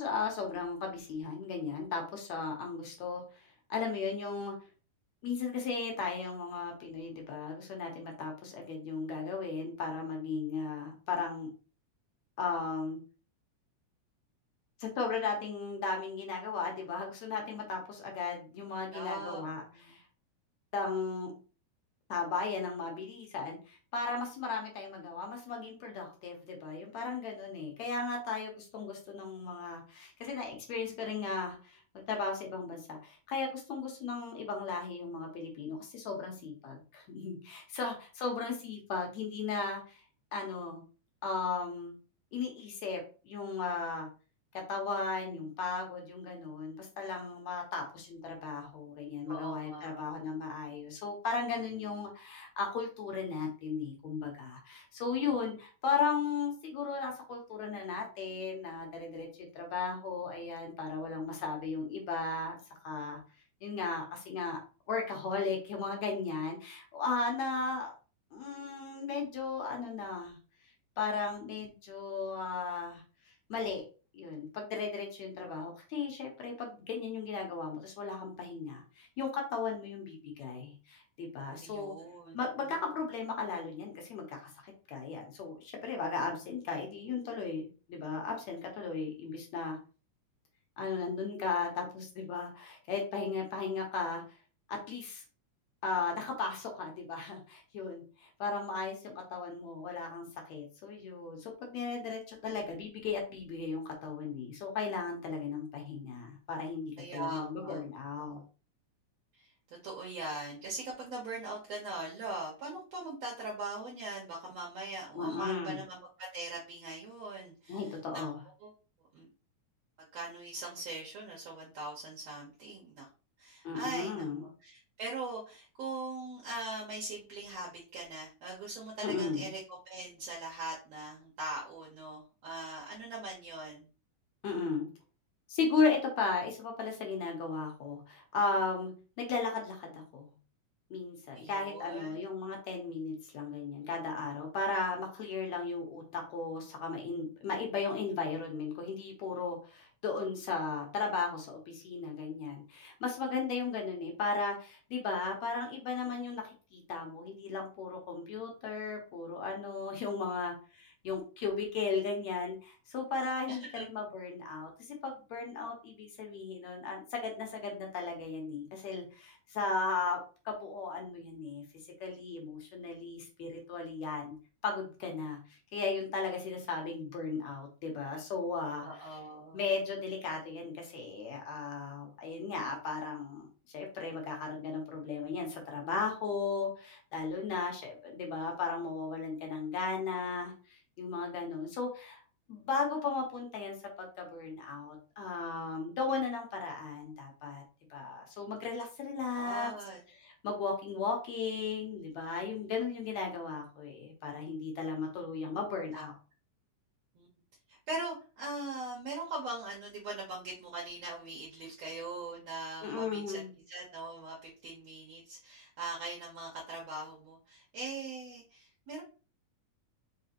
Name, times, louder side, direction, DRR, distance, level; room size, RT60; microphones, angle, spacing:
voice 1, 0.0-3.2 3.7-4.6 5.2-11.5 12.4-13.0 14.8-20.0 20.7-21.4 22.1-40.0 40.3-40.8 41.2-42.0 42.3-44.1 44.5-62.6 62.8-63.2 63.6-67.9 68.3-70.4 71.0-73.0 73.5-73.8 74.1-81.9 82.3-89.8 90.8-94.2 94.7-95.2 95.8-108.4 115.2-115.8 117.7-118.4 123.6-124.5 129.0-129.5 134.4-134.9 135.5-140.3 140.9-170.2 170.5-171.6 172.0-174.3 174.6-175.4 175.7-179.2 179.5-183.5 183.7-192.2 192.5-197.6 197.9-199.7 200.2-206.1 212.8-213.5, left 4 dB, 70° left, 2 dB, 1.9 m, -36 dB
voice 2, 18.9-20.0 49.3-50.1 81.6-83.0 107.0-107.8 108.2-108.5 109.3-109.4 109.8-117.9 118.1-118.3 118.6-118.7 119.1-119.3 120.1-123.1 123.4-133.9 141.4-142.3 163.5-163.9 178.8-179.6 199.4-200.0 205.9-206.1 207.2-207.3 207.7-219.0, right 2 dB, 65° right, -2 dB, 1.9 m, -41 dB
4.9 x 3.6 x 2.8 m, 0.35 s
omnidirectional pair, 3.7 m